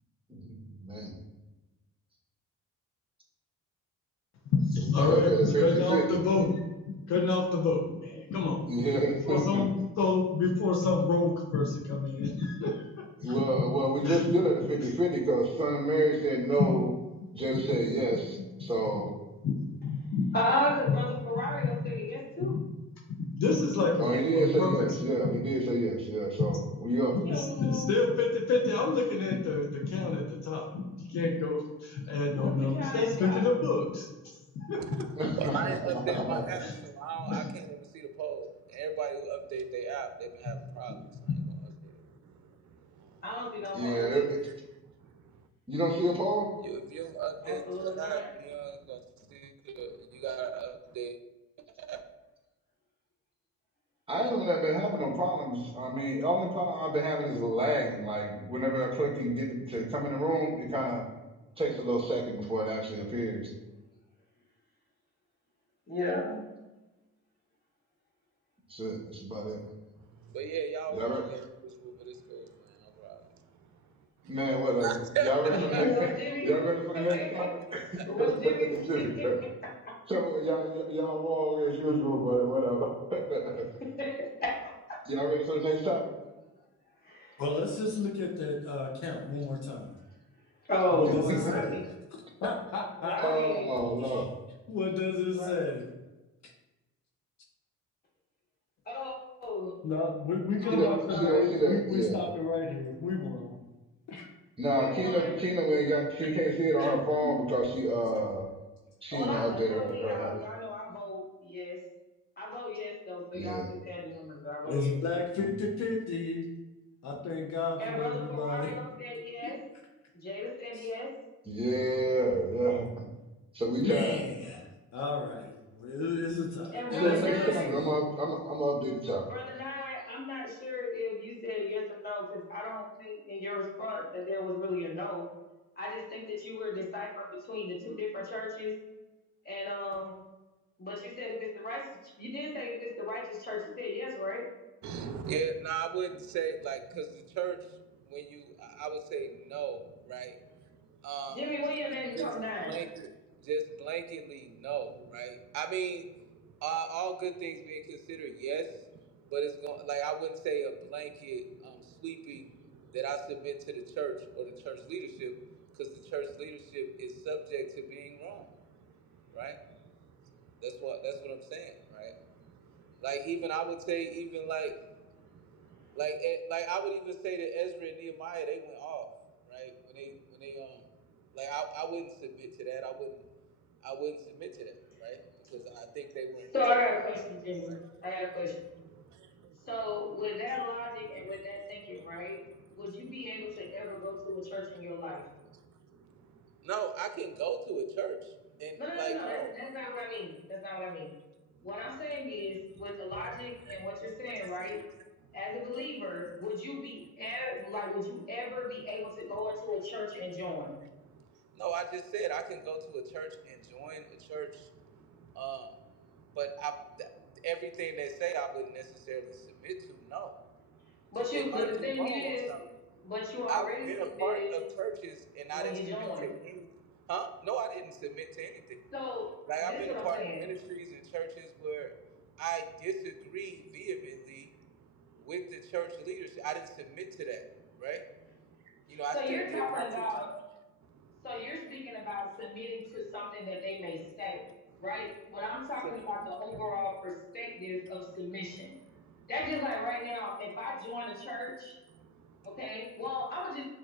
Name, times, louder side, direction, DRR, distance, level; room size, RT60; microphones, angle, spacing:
voice 1, 0.8-1.1 5.1-5.6 5.9-6.0 8.7-9.6 13.2-16.9 17.3-19.1 24.0-27.1 35.2-35.8 36.1-36.4 43.7-44.4 45.7-46.5 54.1-61.0 61.6-63.5 68.7-69.6 70.9-71.2 74.3-75.0 75.2-76.1 76.4-77.5 78.2-79.4 80.1-83.4 85.1-86.1 91.6-91.8 93.2-94.2 100.7-102.2 104.6-108.4 109.0-110.3 113.3-113.7 115.4-115.5 121.5-123.0 123.5-124.2 126.9-129.2, right 1 dB, 20° right, -1 dB, 1.0 m, -29 dB
voice 2, 4.6-6.6 7.1-8.7 9.3-13.3 14.0-14.2 16.3-16.5 18.1-18.2 19.4-19.6 19.8-20.3 20.9-21.0 21.9-22.0 22.5-22.6 23.3-24.9 27.3-35.1 35.5-35.6 36.1-36.2 36.6-36.7 37.3-37.5 40.5-40.6 41.3-41.4 87.4-89.9 91.0-91.7 92.4-93.5 94.7-95.8 99.8-103.6 104.1-104.3 105.0-105.1 106.8-106.9 107.2-107.3 114.6-116.4 117.0-118.7 123.8-124.6 124.9-127.9, left 4 dB, 65° left, -1 dB, 0.7 m, -30 dB
voice 3, 20.3-22.6 27.2-27.9 32.3-33.5 43.2-44.3 47.4-48.3 65.9-66.4 75.5-76.5 76.9-77.5 78.0-78.7 79.0-79.3 79.6-79.9 83.8-85.0 87.0-87.4 90.7-91.8 93.0-93.7 95.3-95.5 98.9-99.1 99.4-99.7 100.6-101.5 104.7-105.4 109.1-111.8 112.4-115.0 117.8-119.6 120.1-121.1 126.7-127.7 129.3-135.3 135.8-138.7 139.4-140.2 140.8-144.4 151.3-152.8 186.5-187.7 188.0-188.6 189.7-192.4 192.7-195.2 198.8-201.1 201.6-204.8 205.3-210.8 221.1-222.5 223.0-224.5 225.5-226.3 228.9-229.3 229.6-230.4 239.1-240.3 241.2-244.4 244.8-248.7 249.3-251.8 252.4-253.6, left 2 dB, 30° left, -2 dB, 1.3 m, -35 dB
voice 4, 35.4-41.3 41.8-43.2 45.0-45.4 46.6-49.0 49.3-51.2 51.8-52.0 70.2-73.3 74.2-74.4 74.8-75.8 78.0-78.1 144.8-147.8 148.0-150.7 151.0-151.5 152.2-152.3 152.6-153.1 153.4-168.8 169.3-169.8 170.3-172.3 173.0-174.7 175.2-179.1 179.5-180.8 181.3-183.2 183.8-185.2 185.5-186.8 187.7-187.8 189.0-189.6 192.0-192.1 195.9-196.0 196.6-199.5 203.7-203.8 204.7-204.9 211.1-211.2 211.5-220.3 221.3-222.6 223.5-226.7 227.1-228.8 229.5-231.9 232.4-234.5 235.1-237.5 237.7-238.0 238.7-240.0 240.9-241.2 245.8-246.0 246.5-246.7 248.9-249.3 252.0-252.4, right 7 dB, 70° right, 10 dB, 0.5 m, -37 dB
6.3 x 2.4 x 2.4 m, 1.1 s
cardioid pair, 90°, 30 cm